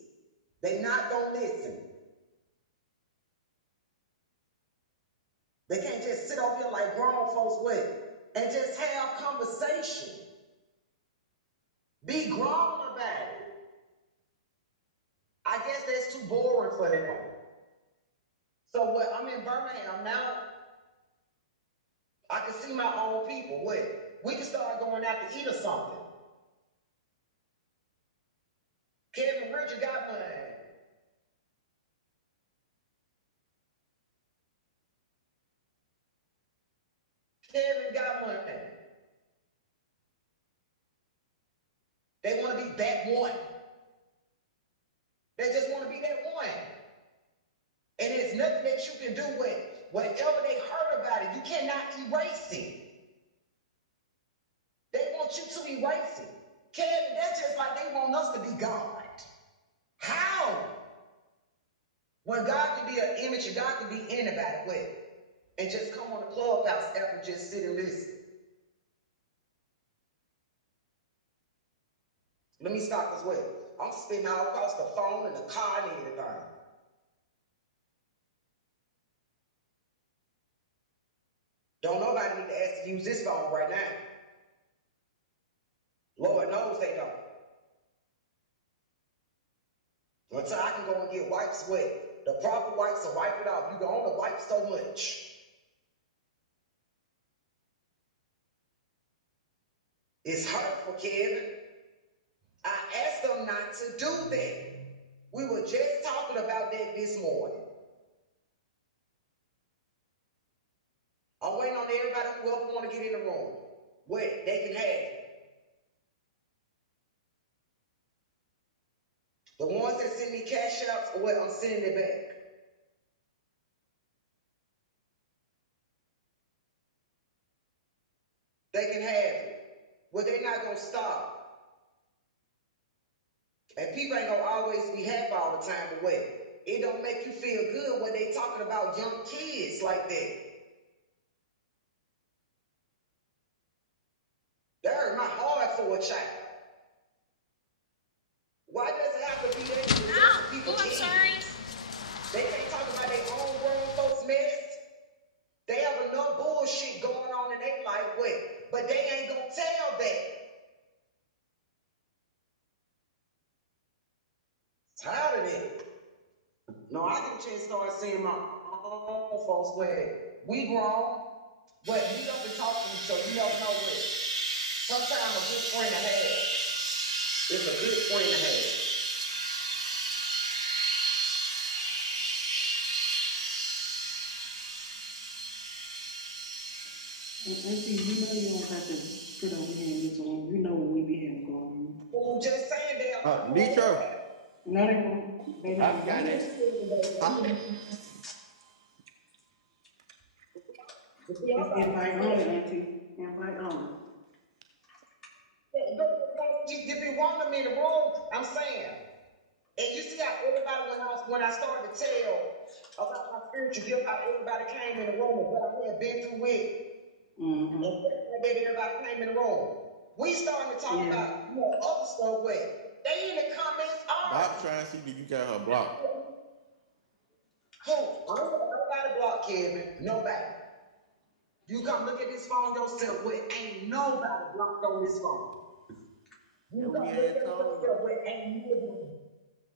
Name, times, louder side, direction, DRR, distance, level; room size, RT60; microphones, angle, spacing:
voice 1, 0.6-1.8 5.7-7.8 8.3-10.2 12.0-13.5 15.4-17.3 18.7-20.4 22.3-23.9 24.2-26.0 29.1-30.6 37.5-38.7 42.2-43.5 45.4-46.7 48.0-49.6 49.9-52.7 54.9-56.3 56.7-59.3 60.0-60.7 62.3-64.9 65.6-68.0 72.6-73.4 73.8-76.4 81.8-83.9 86.2-87.2 90.3-91.9 92.3-95.2 100.2-101.4 102.6-105.0 105.3-107.6 111.4-113.6 114.1-115.0 119.6-122.2 128.7-129.5 130.1-131.2 133.8-136.2 136.7-140.4 144.8-146.5 148.7-151.3 152.3-154.6 155.7-158.4 158.7-160.3 165.0-165.8 166.9-170.1 170.4-171.2 171.8-174.0 174.8-176.4 177.5-178.8 192.1-194.1 196.1-197.5 201.4-201.9 202.2-202.4 205.7-208.9 209.8-212.4 213.0-216.6 217.8-219.7 220.2-222.7 223.0-224.4 225.7-226.1 227.8-230.4 231.7-235.6 236.7-239.1, right 3 dB, 20° right, -5 dB, 3.7 m, -31 dB
sound 1, 149.3-154.1, left 6 dB, 65° left, 0.5 m, -30 dB
sound 2, 171.9-190.1, right 3 dB, 80° right, 3.2 m, -33 dB
voice 2, 187.4-191.9 194.6-195.3 195.5-196.2 198.2-198.3 201.2-201.3 201.6-202.8 203.2-203.9 204.9-205.0 214.9-215.1 217.4-217.9 220.9-221.2 227.8-227.9, left 1 dB, 10° left, -5 dB, 3.0 m, -31 dB
voice 3, 193.2-194.0 195.5-196.4 197.2-198.3 200.8-200.9 223.7-223.8 224.3-225.9 233.0-233.1 236.8-237.8, right 9 dB, 50° right, 7 dB, 0.5 m, -30 dB
15.0 x 8.3 x 2.7 m, 1.2 s
figure-of-eight pair, 110°, 4 cm